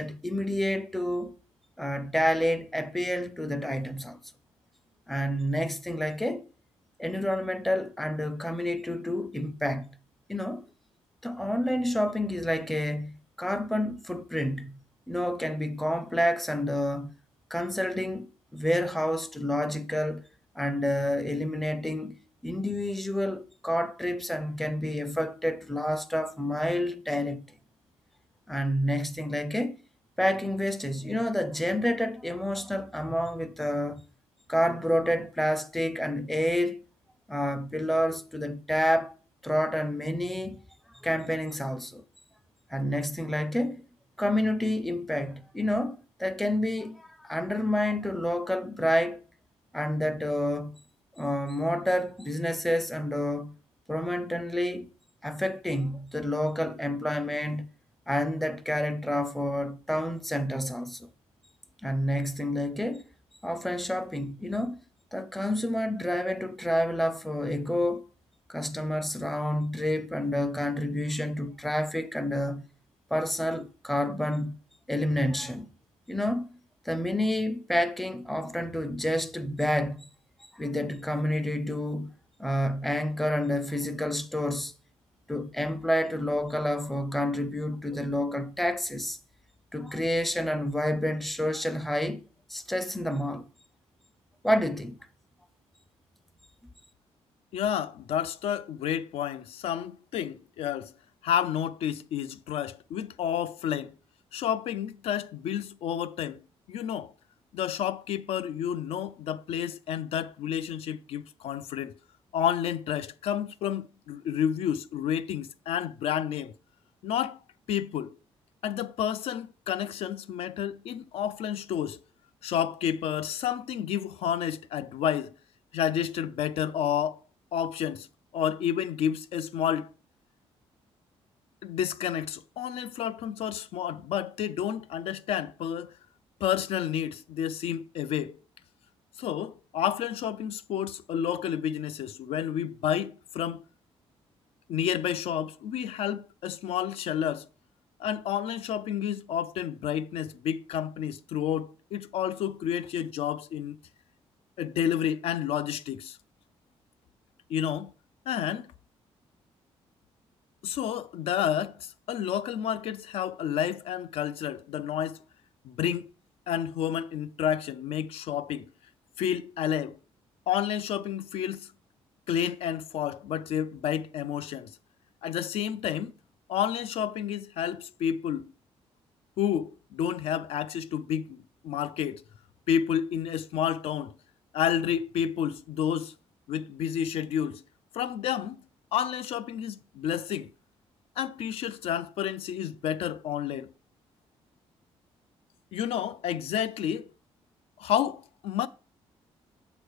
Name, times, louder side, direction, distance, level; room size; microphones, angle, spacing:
voice 1, 0.0-1.3 1.8-4.2 5.1-6.4 7.0-9.9 10.3-10.6 11.2-14.8 15.1-17.1 17.5-20.2 20.6-22.2 22.4-27.5 28.5-29.8 30.2-34.0 34.5-36.8 37.3-39.1 39.4-40.6 41.0-42.0 42.7-43.8 44.2-49.2 49.7-50.8 51.2-53.5 53.9-54.9 55.2-57.7 58.1-61.1 61.8-63.0 63.4-64.8 65.1-68.0 68.5-72.6 73.1-74.6 74.9-75.7 76.1-76.5 76.9-80.1 80.5-82.1 82.4-84.7 85.3-89.2 89.7-92.2 92.5-93.4 94.4-95.0, left 1 dB, ahead, 0.5 m, -29 dB
voice 2, 97.5-100.9 101.2-103.9 104.3-106.4 106.7-107.1 107.5-111.9 112.3-116.5 117.0-117.4 117.7-118.1 118.6-122.0 122.4-125.3 125.7-127.2 127.5-128.1 128.3-129.9 131.6-135.9 136.4-138.4 139.2-143.6 144.7-147.5 148.0-153.8 154.6-156.2 157.5-157.9 158.3-158.7 160.6-165.2 165.6-166.1 166.5-168.7 169.2-170.0 170.5-171.7 172.3-174.8 175.2-176.1 176.5-178.5 179.4-181.4 181.6-182.2 182.7-184.1 184.5-186.1 186.5-187.6 187.9-188.6 188.9-190.5 191.2-193.7 195.7-197.1 197.8-198.7, left 9 dB, 75° left, 0.4 m, -30 dB
7.0 x 4.8 x 4.7 m
cardioid pair, 150°, 10 cm